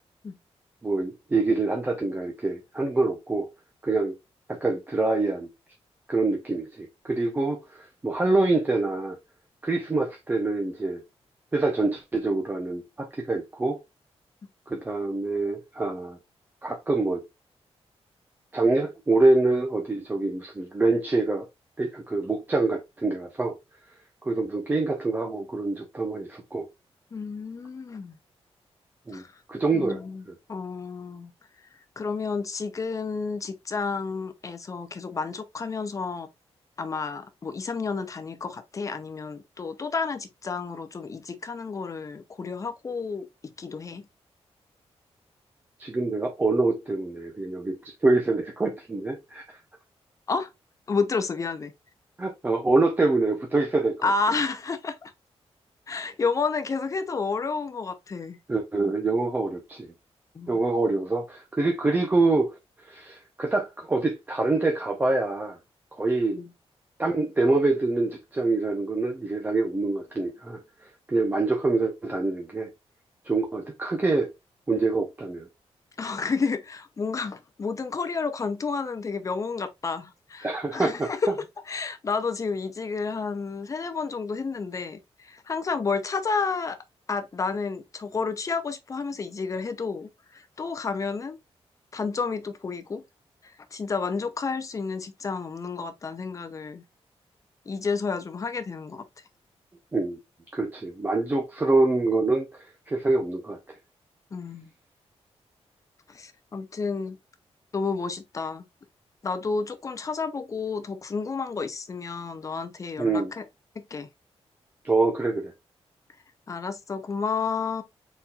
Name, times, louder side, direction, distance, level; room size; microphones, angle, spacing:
voice 1, 0.8-3.5 3.8-4.1 4.5-5.5 6.1-7.6 8.0-9.2 9.6-11.0 11.5-13.8 14.7-16.2 16.6-17.2 18.5-21.4 21.8-23.6 24.2-26.7 29.1-29.2 29.5-30.0 30.3-30.4 45.8-49.4 52.2-54.1 58.5-59.9 60.5-62.5 62.9-65.6 66.0-66.4 67.0-70.6 71.1-72.7 73.2-74.3 74.7-75.5 80.4-81.1 99.9-100.2 100.5-102.5 102.9-103.6 113.0-113.3 114.8-115.5, right 3 dB, 15° right, 0.6 m, -25 dB
voice 2, 27.1-28.1 29.1-29.3 29.7-30.2 30.5-31.3 32.0-36.3 36.8-43.3 43.6-44.0 50.3-50.5 50.9-51.7 54.0-55.1 55.9-58.4 60.3-60.5 66.3-66.5 76.0-81.4 81.7-86.8 87.1-91.4 91.9-93.0 93.7-96.8 97.7-99.0 104.3-104.7 106.1-107.2 107.7-108.6 109.2-113.4 113.9-114.1 116.5-117.8, left 4 dB, 30° left, 0.6 m, -30 dB
4.1 x 4.1 x 2.3 m
wide cardioid pair, 170°, 11 cm